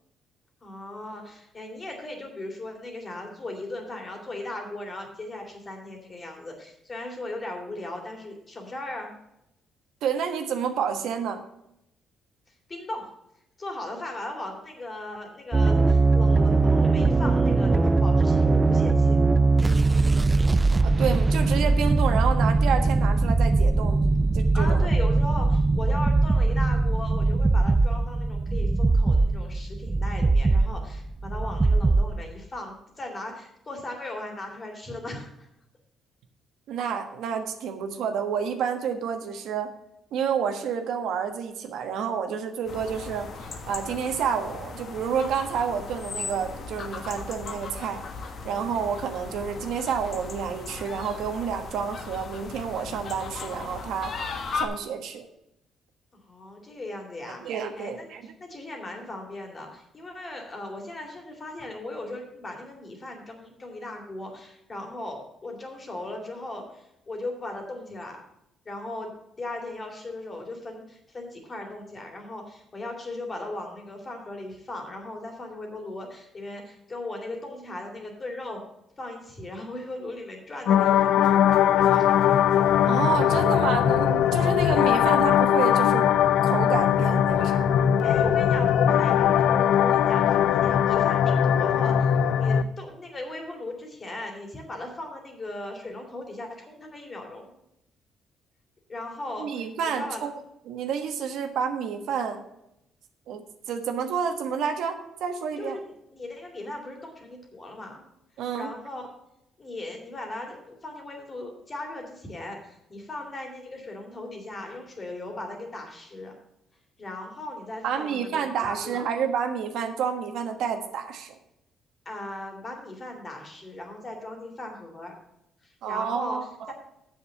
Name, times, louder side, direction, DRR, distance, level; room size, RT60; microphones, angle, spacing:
voice 1, 0.6-9.1 12.7-13.0 13.6-19.2 24.5-35.5 56.1-68.2 68.6-78.6 79.0-81.4 81.8-82.1 88.0-97.5 98.9-99.5 99.8-100.2 105.6-108.0 108.6-109.1 109.6-116.3 117.0-119.0 122.1-125.1 125.6-126.4 126.7-126.8, left 2 dB, 25° left, 2 dB, 2.4 m, -37 dB
voice 2, 10.0-11.4 20.8-24.0 24.3-24.9 36.7-39.7 40.1-43.3 43.7-48.0 48.4-54.1 54.5-55.2 57.4-58.2 82.9-86.2 86.4-87.9 99.4-100.3 100.7-102.4 103.3-105.8 108.4-108.7 117.8-121.4 125.8-126.7, right 7 dB, 80° right, 6 dB, 1.3 m, -29 dB
sound 1, 15.5-32.1, right 3 dB, 20° right, 0.4 m, -21 dB
sound 2, 42.7-54.7, left 4 dB, 45° left, 1.3 m, -37 dB
sound 3, 80.7-92.6, left 9 dB, 85° left, 0.5 m, -20 dB
7.3 x 6.5 x 7.6 m, 0.83 s
cardioid pair, 125°, 0 cm